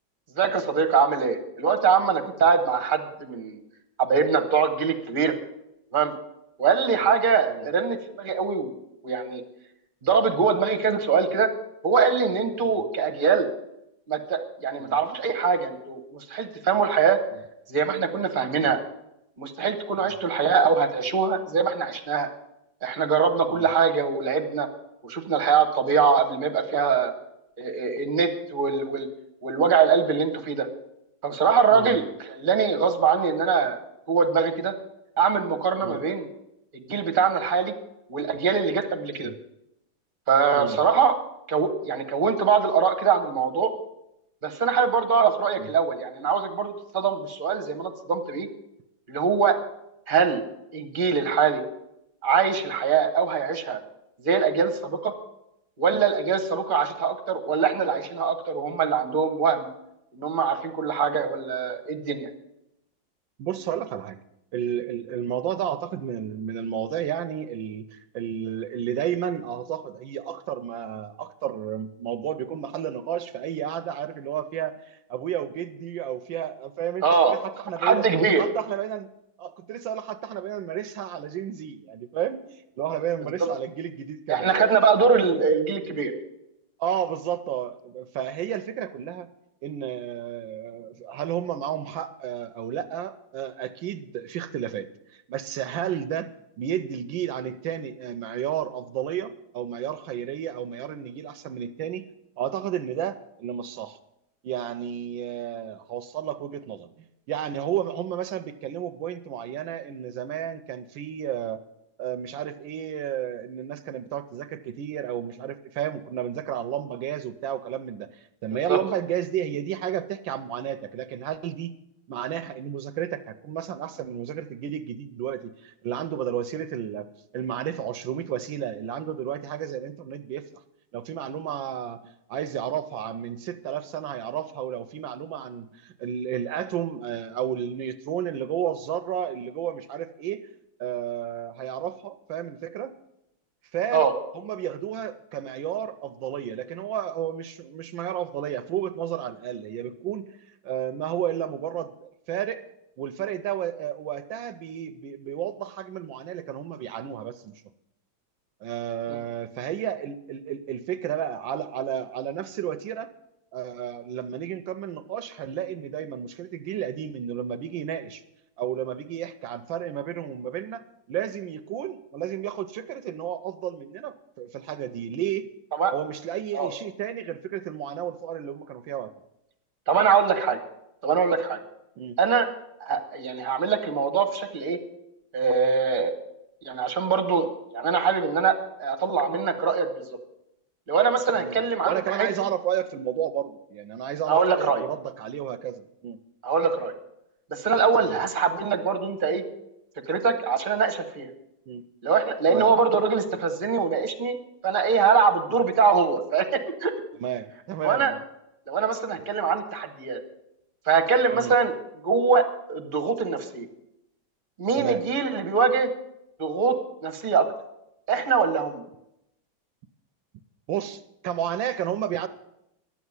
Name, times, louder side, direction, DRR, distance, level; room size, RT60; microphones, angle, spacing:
voice 1, 0.3-3.6 4.0-5.4 5.9-6.1 6.6-8.8 9.0-9.4 10.0-11.5 11.8-13.5 14.1-17.2 17.7-18.8 19.4-22.3 22.8-24.7 25.0-27.1 27.6-29.1 29.4-30.7 31.2-33.8 34.1-34.7 35.2-36.3 36.7-37.7 38.1-39.3 40.3-41.2 41.5-43.7 44.4-48.5 49.1-49.6 50.1-50.4 50.7-51.6 52.2-53.8 54.2-55.1 55.8-59.7 60.1-62.3 77.0-77.4 77.8-78.4 83.2-83.3 84.3-86.1 118.5-118.8 143.9-144.1 175.7-175.9 176.5-176.7 179.9-180.6 181.0-181.6 182.2-182.5 182.8-184.8 185.3-186.1 186.6-190.1 190.9-192.3 194.3-194.8 196.4-196.9 197.5-199.4 200.1-201.3 202.0-204.4 204.6-206.9 207.8-208.1 208.7-210.2 210.9-211.7 212.0-212.4 212.7-213.7 214.6-215.9 216.4-216.8 217.0-217.5 218.1-218.8, right 6 dB, 30° right, 6 dB, 1.1 m, -23 dB
voice 2, 63.4-64.2 64.5-78.1 78.4-79.1 79.4-84.5 86.8-89.3 89.6-102.1 102.4-104.0 104.4-106.9 107.3-111.6 112.0-121.7 122.1-127.1 127.3-130.5 130.9-132.0 132.3-140.5 140.8-142.9 143.7-144.0 144.3-150.3 150.6-152.6 153.0-157.5 158.6-163.1 163.5-168.2 168.6-175.5 175.9-179.1 182.0-182.2 191.4-196.2 198.0-198.2 201.7-201.9 202.5-202.7 205.5-205.6 207.2-208.2 211.3-211.5 214.7-215.0 220.7-222.3, right 10 dB, 80° right, 11 dB, 1.4 m, -32 dB
11.0 x 7.3 x 9.5 m, 0.83 s
omnidirectional pair, 2.1 m